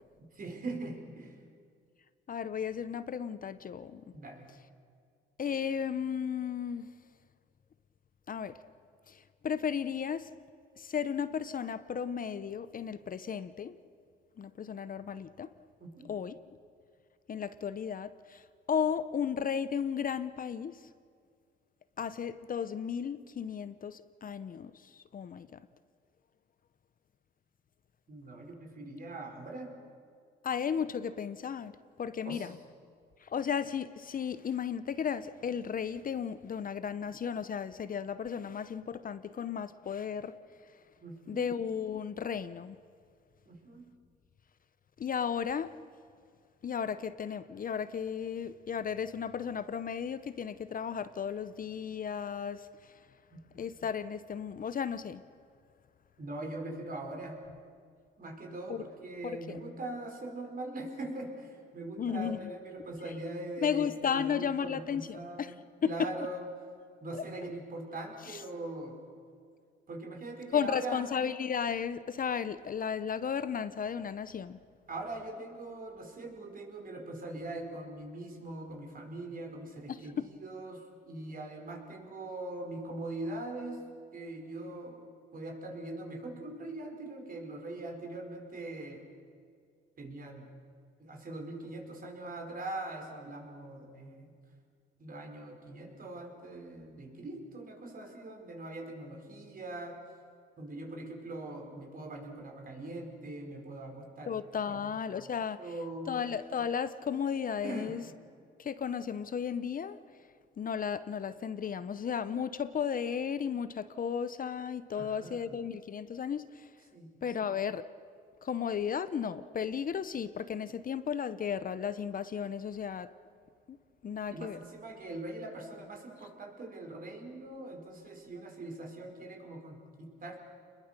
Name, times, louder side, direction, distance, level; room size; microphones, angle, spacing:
voice 1, 0.2-1.4 4.1-4.5 15.8-16.1 28.1-29.8 32.2-32.5 41.0-41.4 43.4-43.9 53.3-53.6 56.2-57.4 58.2-65.6 65.8-66.5 67.0-69.0 69.9-71.0 74.9-83.8 84.1-85.0 85.3-89.1 90.0-90.5 91.0-94.3 95.0-100.0 100.6-104.3 104.7-104.9 105.6-106.1 107.6-107.9 115.0-115.4 116.9-117.1 124.3-130.4, right 2 dB, 45° right, 5.0 m, -42 dB
voice 2, 2.3-4.0 5.4-6.9 8.3-8.6 9.1-10.3 10.8-13.8 14.4-15.5 16.1-16.4 17.3-20.9 22.0-25.6 30.4-31.7 32.0-32.6 33.2-40.4 41.3-42.8 45.0-45.8 46.6-53.0 53.6-55.2 58.7-58.8 59.2-59.6 62.0-62.5 63.6-65.5 65.8-66.1 67.1-67.2 68.2-68.4 70.5-74.6 79.9-80.0 104.3-105.7 106.1-108.0 108.6-110.0 110.6-116.7 117.2-117.9 118.4-123.1 123.7-123.8 124.0-124.6, left 7 dB, 45° left, 0.8 m, -34 dB
28.0 x 21.5 x 6.8 m
cardioid pair, 90°, 20 cm